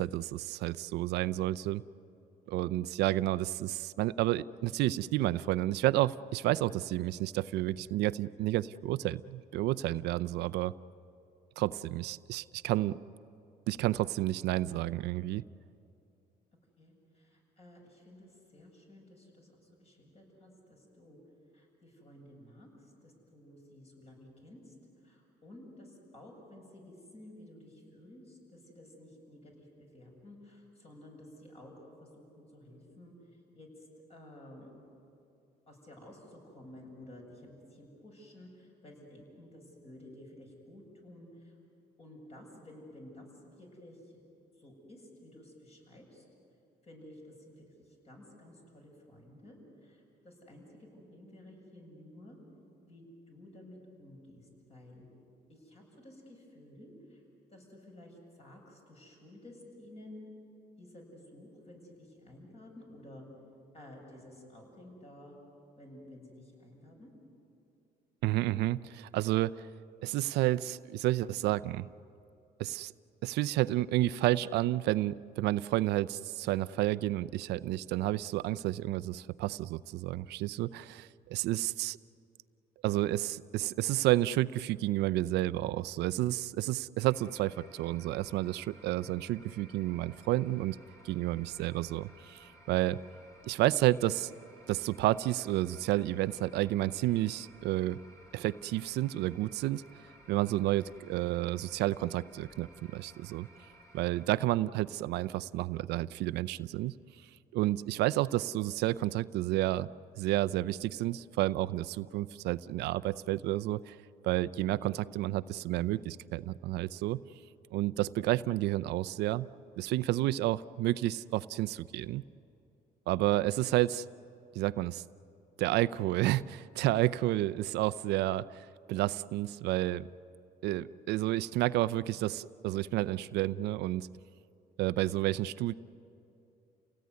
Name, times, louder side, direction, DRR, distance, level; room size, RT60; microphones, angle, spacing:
voice 1, 0.0-1.8 2.5-10.7 11.6-13.0 13.7-15.4 68.2-69.7 70.0-71.9 72.6-72.9 73.2-82.0 82.8-90.8 91.0-93.0 93.4-94.3 94.7-98.0 98.3-99.8 100.3-103.5 103.9-106.9 107.5-109.9 110.2-114.0 114.2-117.2 117.7-119.5 119.8-122.2 123.1-124.0 124.5-125.0 125.6-130.1 130.6-134.1 134.8-135.7, right 15 dB, 80° right, 16 dB, 0.5 m, -30 dB
voice 2, 16.8-19.5 19.8-21.2 21.5-24.7 25.0-33.1 33.5-34.7 35.7-41.5 42.0-44.2 44.6-46.2 46.8-52.4 52.8-55.1 55.5-57.2 57.5-60.3 60.8-63.3 63.7-65.4 65.7-67.1, left 1 dB, 35° left, 0 dB, 7.9 m, -53 dB
sound 1, 87.0-104.2, right 1 dB, 15° left, 6.9 m, -58 dB
29.5 x 18.0 x 9.6 m, 2.7 s
cardioid pair, 110°, 17 cm